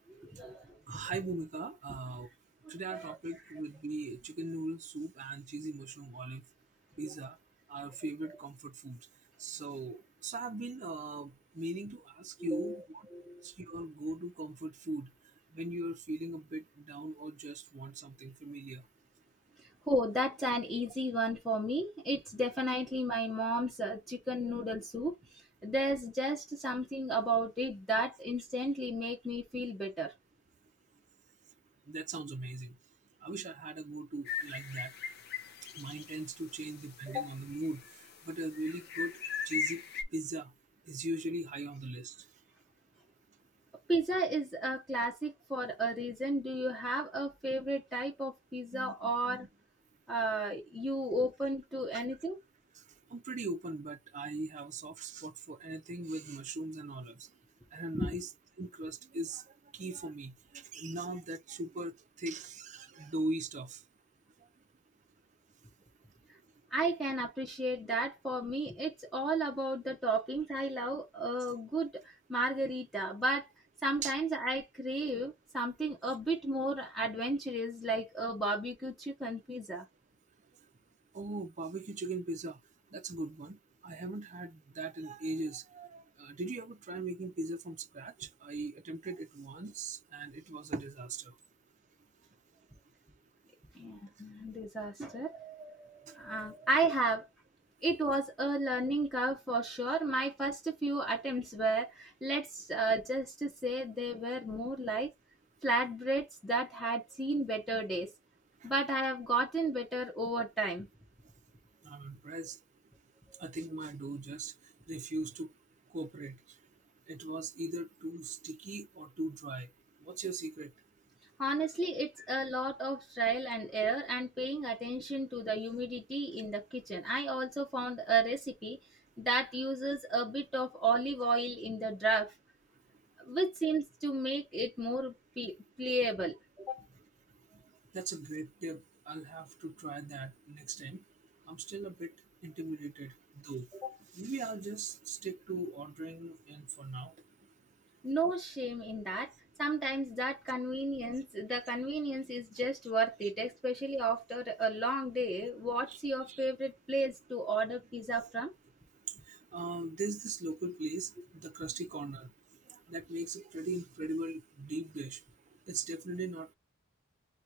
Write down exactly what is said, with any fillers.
Hi Bhumika, uh, today our topic will be chicken noodle soup and cheesy mushroom olive pizza, our favorite comfort foods. So, so I've been uh, meaning to ask you, what's your go-to comfort food when you're feeling a bit down or just want something familiar? Oh, that's an easy one for me. It's definitely my mom's uh, chicken noodle soup. There's just something about it that instantly make me feel better. That sounds amazing. I wish I had a go-to like that. Mine tends to change depending on the mood, but a really good cheesy pizza is usually high on the list. Pizza is a classic for a reason. Do you have a favorite type of pizza or uh, you open to anything? I'm pretty open, but I have a soft spot for anything with mushrooms and olives. And a nice thin crust is key for me. Not that super thick, doughy stuff. I can appreciate that. For me, it's all about the toppings. I love a good margarita, but sometimes I crave something a bit more adventurous like a barbecue chicken pizza. Oh, barbecue chicken pizza. That's a good one. I haven't had that in ages. Uh, did you ever try making pizza from scratch? I attempted it once and it was a disaster. Yeah, disaster. Uh, I have. It was a learning curve for sure. My first few attempts were, let's uh, just say, they were more like flatbreads that had seen better days. But I have gotten better over time. I'm impressed. I think my dough just refused to cooperate. It was either too sticky or too dry. What's your secret? Honestly, it's a lot of trial and error and paying attention to the humidity in the kitchen. I also found a recipe that uses a bit of olive oil in the draft, which seems to make it more p- playable. That's a great tip. I'll have to try that next time. I'm still a bit intimidated though. Maybe I'll just stick to ordering in for now. No shame in that. Sometimes that convenience, the convenience is just worth it, especially after a long day. What's your favorite place to order pizza from? Um, there's this local place, the Krusty Corner, that makes a pretty incredible deep dish. It's definitely not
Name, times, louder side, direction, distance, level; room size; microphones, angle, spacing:
voice 1, 0.1-0.8 2.7-3.2 8.2-8.3 12.4-12.8 13.1-13.4 19.9-25.2 25.6-30.1 37.1-37.3 43.9-49.5 50.1-52.4 57.9-58.1 66.7-73.5 73.8-79.8 93.8-97.3 97.8-105.1 105.6-108.1 108.6-110.9 121.4-128.8 129.2-132.3 133.2-136.8 143.8-143.9 148.0-149.3 149.6-158.5, right 2 dB, ahead, 0.9 m, -33 dB
voice 2, 0.9-2.3 2.7-6.4 7.0-7.4 7.7-9.0 9.4-12.8 13.4-15.1 15.5-18.8 31.9-32.7 33.2-34.9 35.7-37.8 38.3-39.1 39.5-39.8 40.1-40.5 40.9-42.1 48.7-48.9 49.3-49.4 53.1-57.1 57.7-58.3 58.6-59.4 59.8-61.9 62.2-63.8 74.0-74.1 81.1-82.6 82.9-83.6 83.8-91.2 111.9-112.6 113.4-114.5 114.9-115.5 115.9-116.4 117.1-119.7 120.1-120.7 137.9-141.0 141.5-142.1 142.4-143.1 143.4-143.7 144.1-147.1 155.9-156.0 156.3-156.4 159.3-162.3 162.9-165.2 165.7-166.5, right 2 dB, 40° right, 0.5 m, -40 dB
sound 1, 34.2-36.2 36.5-36.6 37.1-37.9 38.5-40.0, left 6 dB, 55° left, 0.7 m, -38 dB
4.3 x 2.2 x 2.8 m
head